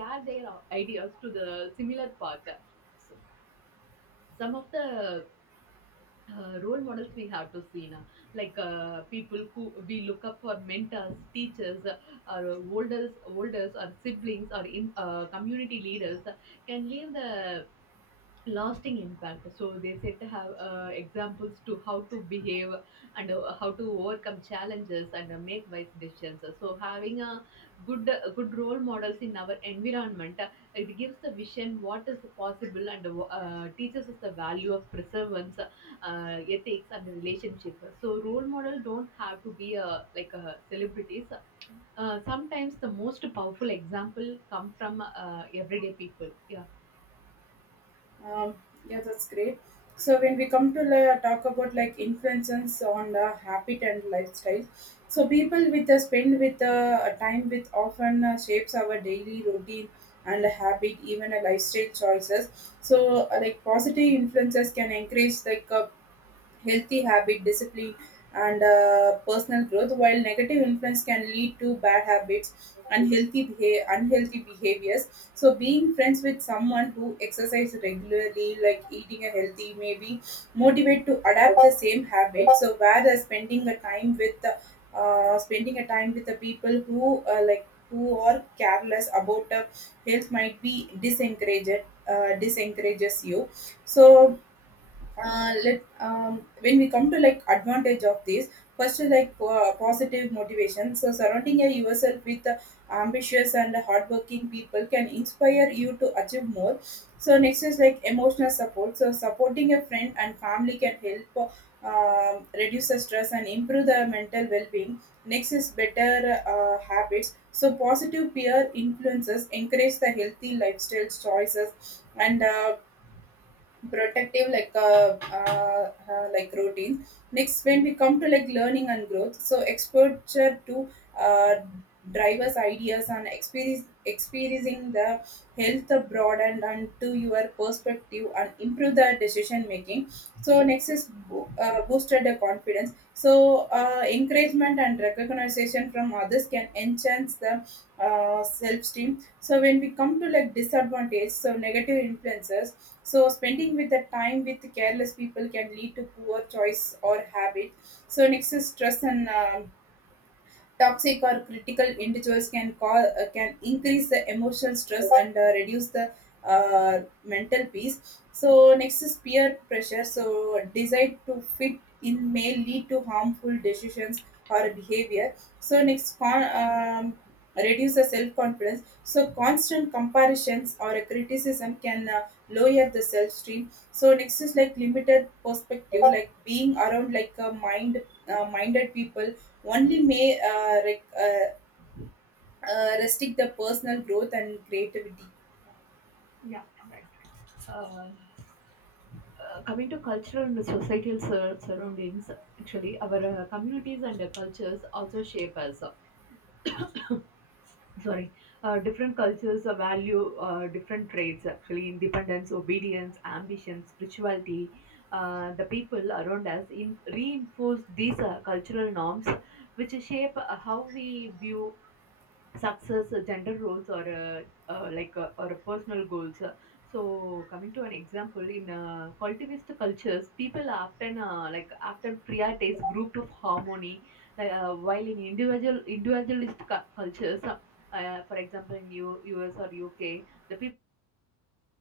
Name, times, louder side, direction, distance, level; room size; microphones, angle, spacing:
voice 1, 0.0-2.6 4.4-5.3 6.3-17.6 18.5-41.4 41.7-46.7 67.8-68.1 141.5-141.6 191.9-192.1 196.4-197.1 197.3-198.3 199.1-205.9 206.3-206.4 206.6-207.3 208.0-221.7 222.5-237.5 237.9-240.7, right 3 dB, 45° right, 1.5 m, -33 dB
voice 2, 48.2-48.6 48.8-49.5 50.0-59.9 60.3-65.9 66.6-67.9 68.3-75.0 75.4-84.6 84.9-87.6 87.9-91.8 92.1-94.4 95.2-98.4 98.8-102.6 102.9-111.5 111.8-115.0 115.3-117.3 117.5-122.7 123.9-127.0 127.3-130.8 131.1-131.8 132.1-142.9 143.2-149.1 149.5-152.7 153.1-157.7 158.1-159.7 160.8-166.1 166.4-168.1 168.4-171.8 172.0-174.2 174.5-175.3 175.6-177.1 177.6-183.7 183.9-188.0 188.3-189.3 189.6-191.5 192.6-194.9, right 1 dB, 5° right, 0.3 m, -24 dB
4.0 x 2.5 x 3.0 m
cardioid pair, 175°, 43 cm